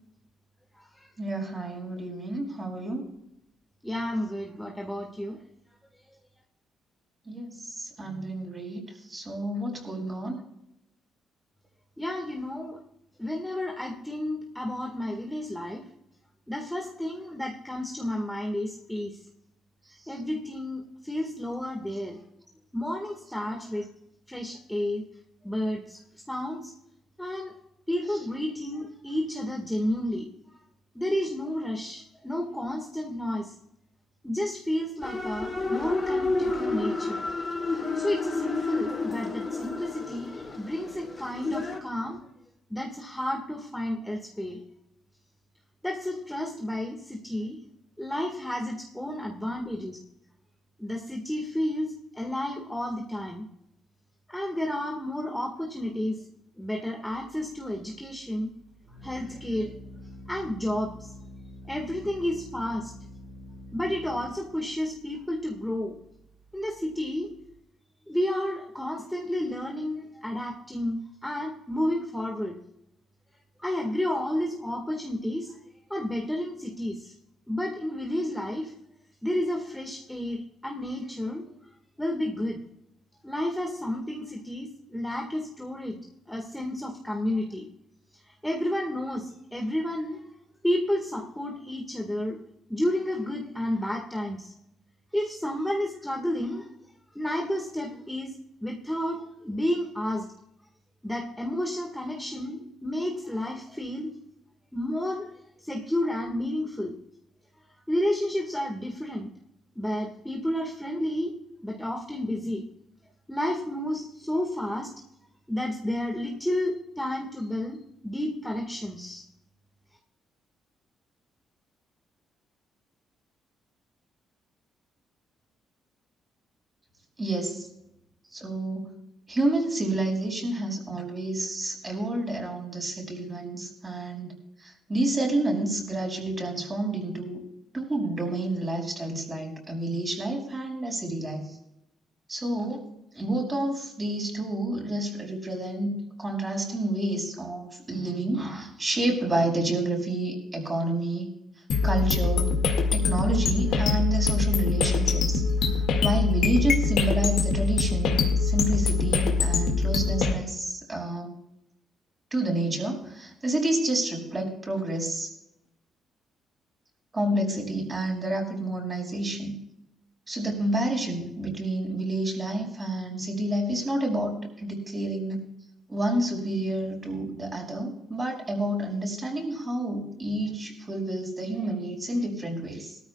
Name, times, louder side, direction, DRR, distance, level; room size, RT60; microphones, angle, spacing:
voice 1, 1.2-3.0 7.3-10.4 127.2-127.7 128.3-128.9 129.3-134.3 134.6-137.4 137.7-141.5 142.3-142.8 143.1-151.3 151.8-152.5 152.9-155.4 156.0-161.3 162.3-165.3 167.1-169.5 170.3-175.4 175.9-183.0, right 1 dB, 25° right, 1 dB, 5.6 m, -29 dB
voice 2, 3.8-5.4 12.0-12.8 13.2-15.8 16.5-19.2 20.1-22.2 22.7-23.9 24.3-25.0 25.4-26.0 26.3-26.7 27.2-27.5 27.9-30.3 31.0-33.5 34.2-37.3 37.9-42.2 42.7-44.6 45.8-47.6 48.0-50.0 50.8-53.4 54.3-56.2 56.6-58.5 59.0-59.7 60.3-61.1 61.7-62.9 63.7-66.0 66.5-67.4 68.1-72.6 73.6-75.6 75.9-77.1 77.5-78.7 79.2-81.5 82.0-82.7 83.2-86.0 86.3-87.7 88.4-90.3 90.6-92.4 92.7-94.5 95.1-96.7 97.2-98.4 98.6-100.3 101.0-104.2 104.7-105.3 105.6-107.0 107.9-109.3 109.8-112.7 113.3-114.9 115.5-117.8 118.0-119.2, left 1 dB, 5° left, 0 dB, 1.8 m, -31 dB
sound 1, 35.0-41.8, left 3 dB, 25° left, 4.6 m, -30 dB
Organ, 57.1-67.6, left 1 dB, 65° right, 3.1 m, -47 dB
sound 2, 151.7-160.3, left 4 dB, 80° left, 2.0 m, -24 dB
18.5 x 13.5 x 2.4 m, 0.81 s
cardioid pair, 90°, 0 cm